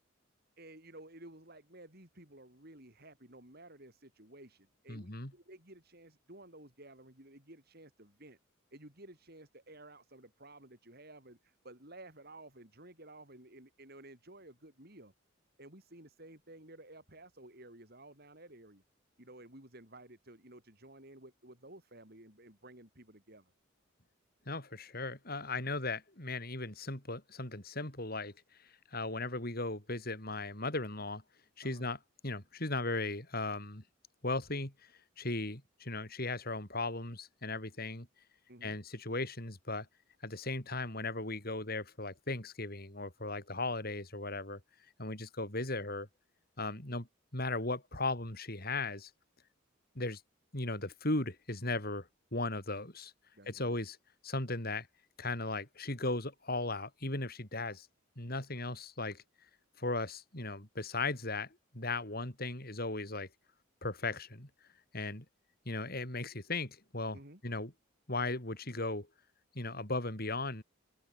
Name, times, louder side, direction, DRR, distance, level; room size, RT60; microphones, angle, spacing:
voice 1, 0.6-8.4 8.7-15.1 15.6-18.8 19.2-23.5 31.6-31.9 38.5-38.8 53.3-53.8 67.1-67.4, right 1 dB, 50° right, 6.9 m, -54 dB
voice 2, 4.9-5.3 24.5-28.3 28.9-31.2 31.6-32.0 32.2-33.8 34.2-34.9 35.2-38.1 38.6-39.9 40.2-44.6 45.0-46.1 46.6-47.1 47.3-49.1 49.9-50.2 50.5-53.1 53.5-54.0 54.2-54.9 55.2-57.9 58.2-59.2 59.8-61.5 61.7-63.3 63.8-64.5 64.9-65.2 65.6-67.2 67.4-67.7 68.1-69.1 69.5-70.6, left 2 dB, 50° left, 5.0 m, -37 dB
open air
head